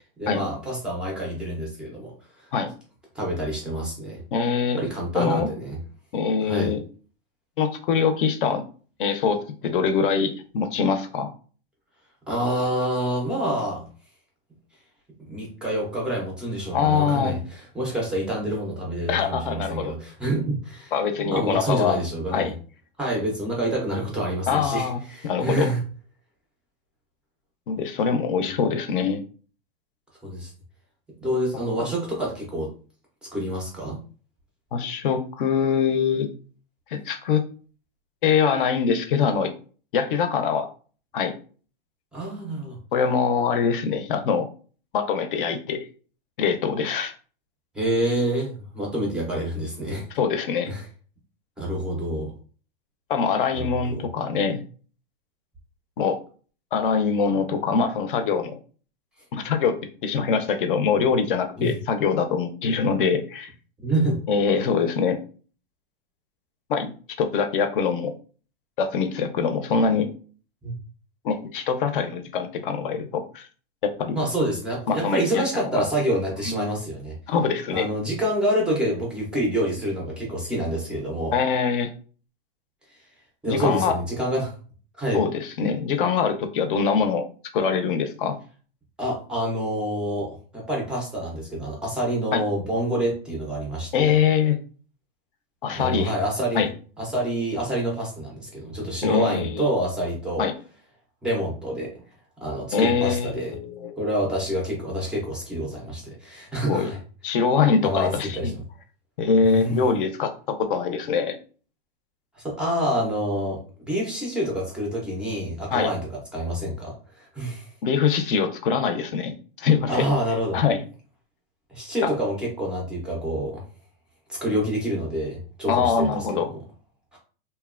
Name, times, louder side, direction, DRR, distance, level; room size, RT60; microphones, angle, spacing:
voice 1, 0.2-2.1 3.1-4.2 4.8-5.8 6.5-6.7 12.3-13.9 15.3-17.4 17.7-20.9 21.2-22.5 23.0-25.8 30.2-30.5 31.2-32.7 33.3-34.0 42.1-42.8 47.7-50.1 50.7-50.8 51.6-52.3 53.6-54.0 61.6-61.7 63.8-64.2 70.6-70.7 74.1-77.1 77.7-81.3 83.4-84.5 85.0-85.2 89.0-90.3 90.5-94.1 95.7-96.6 97.0-100.4 101.2-101.9 102.4-103.5 104.0-107.0 107.8-108.6 109.4-109.8 112.4-116.0 116.3-117.7 119.9-120.6 121.7-123.6 124.3-126.2 126.5-126.6 127.1-127.2, right 1 dB, 5° right, -2 dB, 0.3 m, -27 dB
voice 2, 4.3-4.8 5.2-5.5 6.1-6.8 7.6-8.6 9.0-11.3 16.7-17.3 19.1-19.9 20.9-22.0 22.3-22.5 24.5-25.7 27.7-29.2 34.7-36.3 36.9-37.4 38.2-39.5 39.9-40.7 41.1-41.3 42.9-44.5 44.9-45.9 46.4-47.1 50.1-50.7 53.1-54.6 56.0-56.2 56.7-58.6 59.3-59.7 60.0-63.5 64.3-65.2 66.7-66.9 67.2-68.1 68.8-70.1 71.2-73.5 73.8-74.2 74.9-75.8 76.5-76.7 77.3-77.9 81.3-81.9 83.5-84.0 85.1-87.3 87.5-88.4 92.3-92.4 93.9-94.6 95.6-96.1 96.5-96.7 99.0-99.7 100.4-100.5 102.7-103.9 106.6-106.9 107.2-108.5 109.2-111.4 115.7-115.9 117.8-120.1 120.5-120.8 122.0-122.1 125.7-126.5, left 6 dB, 60° left, 8 dB, 0.5 m, -23 dB
2.8 x 2.1 x 2.3 m, 0.40 s
supercardioid pair, 155°, 30 cm